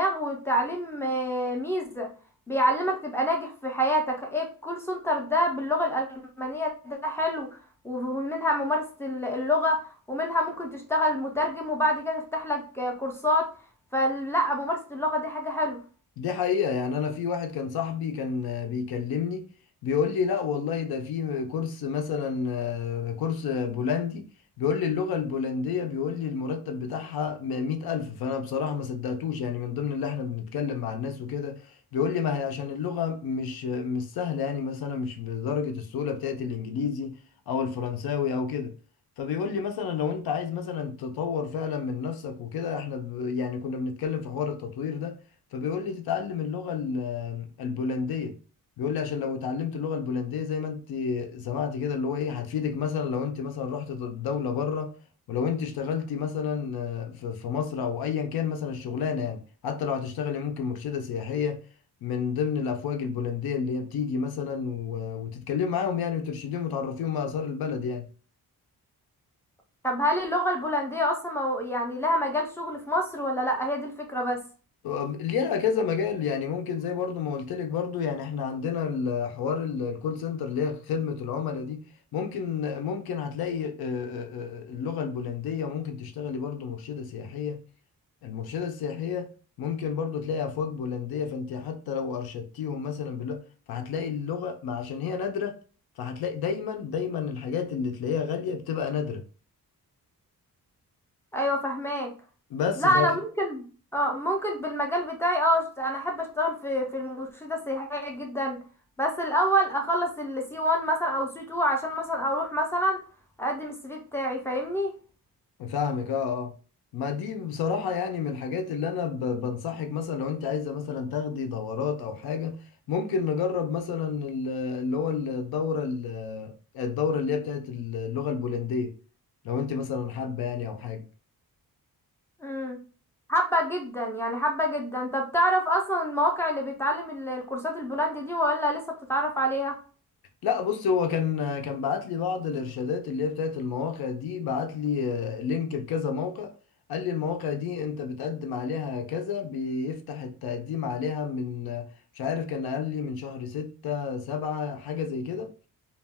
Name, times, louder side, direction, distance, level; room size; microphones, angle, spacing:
voice 1, 0.0-2.1 2.5-7.5 7.8-9.8 10.1-13.5 13.9-15.8 69.8-74.4 101.3-102.1 102.8-103.7 103.9-108.6 109.0-113.0 113.4-114.9 132.4-132.8 133.3-139.7, equal, 5° left, 0.4 m, -27 dB
voice 2, 16.2-19.4 19.8-24.3 24.6-37.1 37.5-38.7 39.2-45.2 45.5-48.4 48.8-54.9 55.3-61.6 62.0-68.1 74.8-81.8 82.1-87.6 88.2-89.3 89.6-93.4 93.7-95.6 96.0-99.2 102.5-103.1 115.6-116.5 116.9-122.6 122.9-128.9 129.4-131.0 140.4-146.5 146.9-151.9 152.1-155.5, left 6 dB, 75° left, 0.5 m, -30 dB
2.3 x 2.1 x 3.3 m
wide cardioid pair, 180°, 38 cm